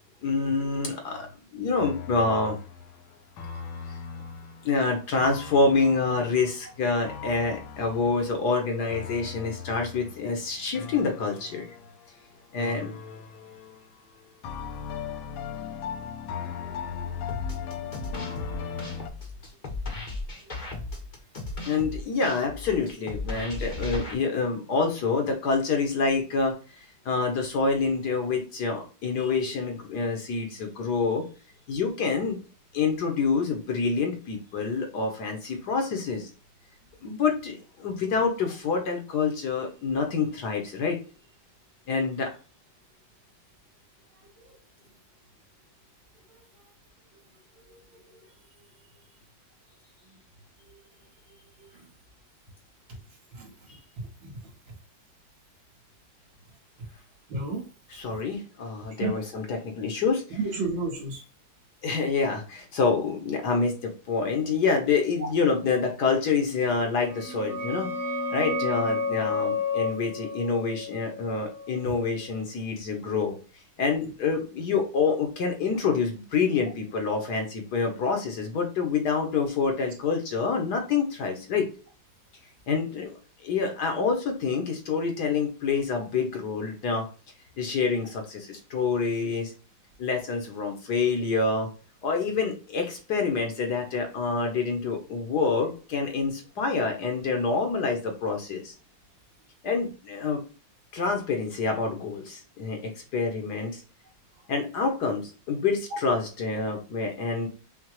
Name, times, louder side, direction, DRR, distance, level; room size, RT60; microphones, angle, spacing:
voice 1, 0.2-2.6 4.6-11.6 12.5-12.9 21.6-26.6 27.0-31.2 31.7-32.4 32.7-36.3 37.0-41.0 41.9-42.3 57.9-60.4 61.8-67.9 68.3-73.4 73.8-81.7 82.7-83.2 83.4-87.1 87.6-89.5 90.0-91.7 92.0-98.7 99.6-100.4 100.9-103.8 104.5-107.5, left 4 dB, 60° left, 3 dB, 1.4 m, -27 dB
sound 1, 1.8-12.3 12.6-14.0 14.4-19.1, left 7 dB, 80° left, 1.5 m, -39 dB
sound 2, 17.3-24.1, left 2 dB, 35° left, 0.9 m, -36 dB
voice 2, 54.0-54.3 57.3-57.7 59.0-59.1 60.4-61.2, right 3 dB, 70° right, 0 dB, 2.1 m, -31 dB
sound 3, 66.9-72.3, left 3 dB, 35° right, 1.4 m, -31 dB
5.8 x 2.4 x 3.0 m, 0.36 s
omnidirectional pair, 2.2 m